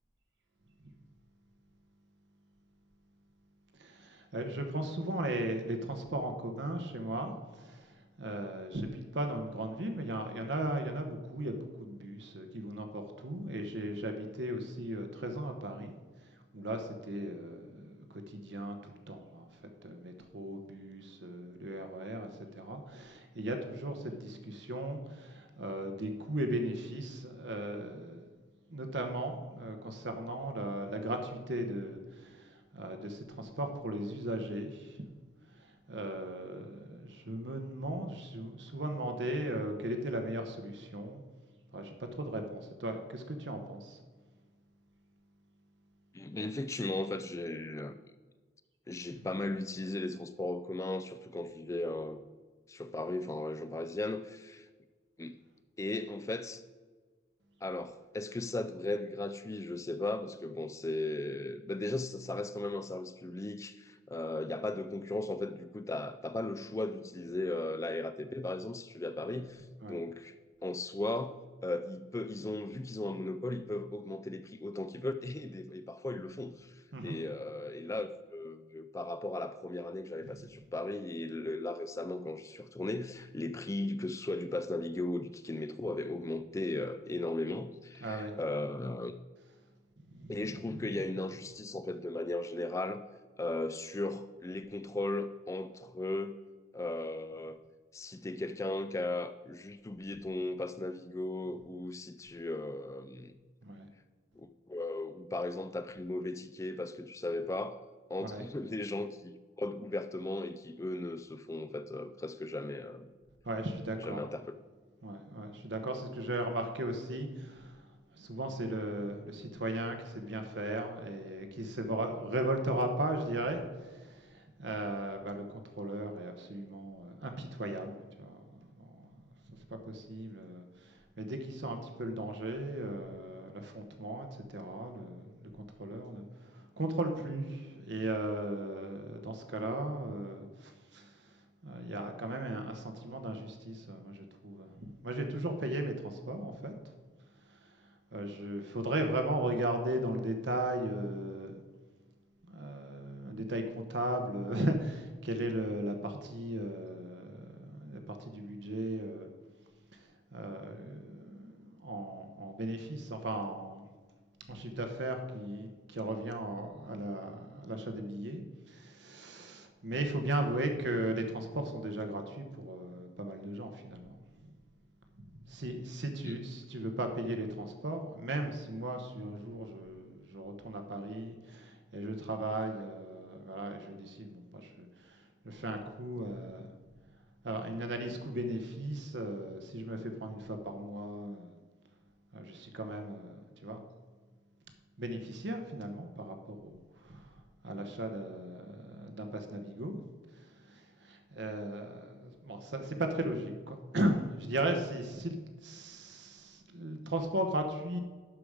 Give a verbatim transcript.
Euh, je prends souvent les, les transports en commun chez moi. Euh, j'habite pas dans une grande ville, mais il y, a- il y en a, il y en a beaucoup. Il y a beaucoup de bus euh, qui vont n'importe où. Et j'ai j'ai habité aussi euh, treize ans à Paris, où là c'était euh, quotidien tout le temps. En fait, euh, métro, bus, euh, le R E R, et cetera. Et il y a toujours cette discussion euh, des coûts et bénéfices, euh, notamment euh, concernant la, la gratuité de, euh, de ces transports pour les usagers. Euh, je me demande, je me suis souvent demandé euh, quelle était la meilleure solution. Ouais, j'ai pas trop de réponses. Et toi, qu'est-ce que tu en penses? Effectivement, en fait, j'ai j'ai pas mal utilisé les transports en commun, surtout quand je vivais euh, sur Paris, enfin en région parisienne. Et en fait, alors, est-ce que ça devrait être gratuit? Je sais pas, parce que bon, c'est bah, déjà ça, ça reste quand même un service public. Il n'y a pas de concurrence en fait. Du coup, t'as t'as pas le choix d'utiliser euh, la R A T P par exemple si tu vis à Paris. Ouais. Donc, en soi, euh, ils peuvent, ils ont vu qu'ils ont un monopole, ils peuvent augmenter les prix autant qu'ils peuvent et, des- et parfois ils le font. Mhm. Et, euh, et là, je- par rapport à la première année que j'avais passée sur Paris et le- là récemment quand je suis retourné, les prix, que ce soit du pass Navigo ou du ticket de métro, avaient augmenté euh, énormément. Ah oui. Euh, et je trouve qu'il y a une injustice, en fait, de manière générale, euh, sur les contrôles entre euh, si tu es quelqu'un qui a juste oublié ton pass Navigo ou si tu, euh, Ouais. ou, euh, ou par exemple, tu as pris le mauvais ticket parce que tu savais pas, entre Ouais. des gens qui fraudent ouvertement et qui, eux, ne se font en fait euh, presque jamais, euh, Ouais, je suis jamais d'accord. interpeller. Ouais, ouais, je suis d'accord. C'est ce que j'ai remarqué aussi. Souvent, c'est le, le citoyen qui sait de bien faire et qui ne se vra- révoltera pas, je dirais. Euh, bah, le contrôleur est absolument euh, impitoyable. Tu vois. Bon, ça, c'est pas possible. euh. Mais dès qu'il sent un petit peu le danger, euh, l'affrontement, et cetera, le, le contrôleur ne contrôle plus. Et euh, dans ce cas-là, euh, euh, il y a quand même un, un sentiment d'injustice, euh, moi je trouve. Moi j'ai toujours payé mes transports en fait. Euh, je faudrait vraiment regarder dans le détail, euh, euh, un détail comptable, quelle est le- la partie, euh, la partie du budget euh, euh, en, en bénéfice, enfin en, en chiffre d'affaires qui, qui revient en- à la- à l'achat des billets. Mais il faut bien avouer que les transports sont déjà gratuits pour euh, pas mal de gens finalement. Si, si tu si tu veux pas payer les transports, même si moi si un jour je, je retourne à Paris et je travaille, euh, voilà, et je décide bon bah, je, je fais un coup, euh, alors une analyse coût-bénéfice, euh, si je me fais prendre une fois par mois, euh, euh, je suis quand même, euh, tu vois, bénéficiaire finalement par rapport au- à l'achat de- d'un pass Navigo. Euh, bon, ça, c'est pas très logique, quoi. Je dirais si, si le, si le transport gratuit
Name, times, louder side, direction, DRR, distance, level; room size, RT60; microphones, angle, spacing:
voice 1, 3.8-15.9 16.5-19.5 19.8-28.3 28.7-35.0 35.5-41.2 41.7-44.0 69.2-69.3 69.8-70.0 76.9-77.2 80.2-80.4 88.0-88.3 90.1-90.4 90.7-90.9 103.6-103.9 108.3-108.4 113.4-114.2 115.0-117.9 118.1-129.2 129.5-135.5 135.8-141.1 141.6-146.7 148.1-151.6 152.4-159.3 159.9-163.8 164.5-174.5 175.5-186.7 187.4-191.6 192.3-193.8 195.0-200.0 200.3-208.0, right 1 dB, 80° right, 6 dB, 1.0 m, -37 dB
voice 2, 46.1-48.0 48.9-52.2 52.7-54.7 55.2-55.4 55.8-56.6 57.6-70.3 70.6-89.1 90.3-93.0 93.4-96.4 96.7-97.6 97.9-103.3 104.3-107.8 108.1-113.1 114.0-114.5 176.2-176.4, left 2 dB, 15° left, 11 dB, 0.3 m, -37 dB
12.0 x 4.9 x 4.9 m, 1.4 s
head